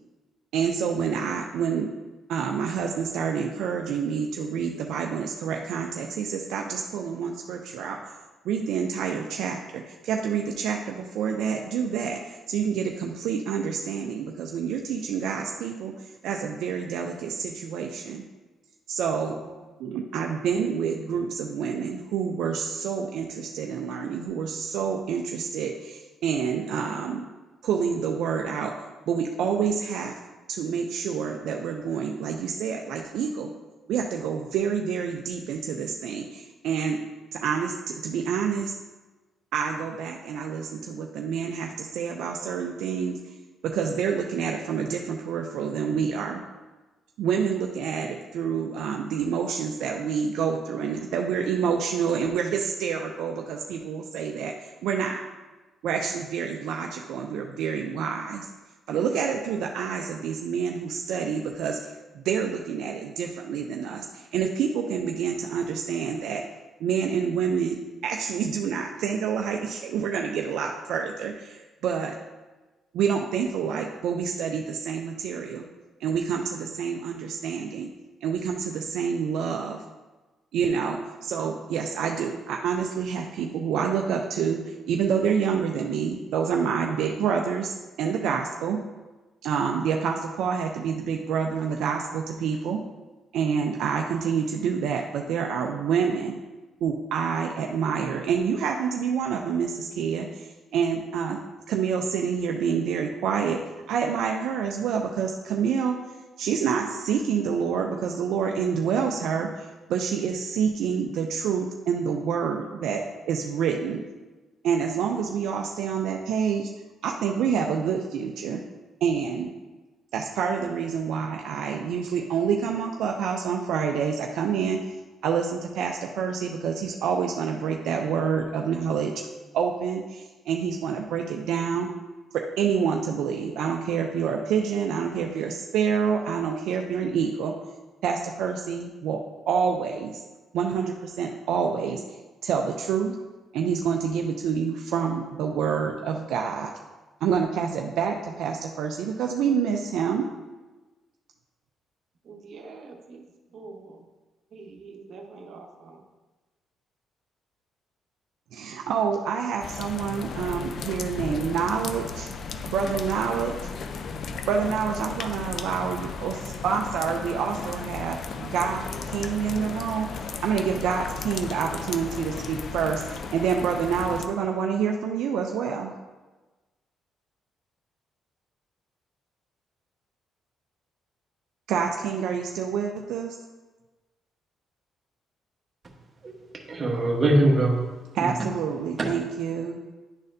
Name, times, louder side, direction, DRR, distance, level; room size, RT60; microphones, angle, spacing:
voice 1, 0.5-1.9 2.3-8.0 8.4-15.9 16.2-18.2 18.9-19.4 19.8-27.2 27.6-28.7 29.1-30.2 30.5-33.5 33.9-37.0 37.3-38.7 39.5-43.2 43.6-46.4 47.2-55.2 55.8-58.5 58.9-61.8 62.1-66.4 66.8-72.1 72.9-75.6 76.0-77.9 78.2-79.8 80.5-88.8 89.4-92.8 93.3-96.4 96.8-101.4 101.7-103.6 103.9-106.0 106.4-114.0 114.6-116.7 117.0-118.6 119.0-119.5 120.1-124.8 125.2-129.1 129.5-131.9 132.6-137.5 138.0-139.2 139.5-140.2 140.5-142.0 142.4-143.2 143.5-146.7 147.2-150.3 158.5-162.3 162.7-163.5 164.5-175.9 181.7-183.4 188.1-189.8, right 7 dB, 85° right, 2 dB, 0.4 m, -27 dB
voice 2, 19.1-19.5 148.5-148.6 152.2-153.2 153.5-154.0 154.5-156.0, right 4 dB, 65° right, 3 dB, 0.9 m, -45 dB
sound 1, 159.6-174.3, left 5 dB, 60° left, 0.4 m, -35 dB
voice 3, 186.2-187.9 188.2-188.5 189.0-189.1, right 1 dB, 35° right, 1 dB, 1.1 m, -23 dB
10.5 x 4.1 x 2.6 m, 1.2 s
cardioid pair, 90°, 0 cm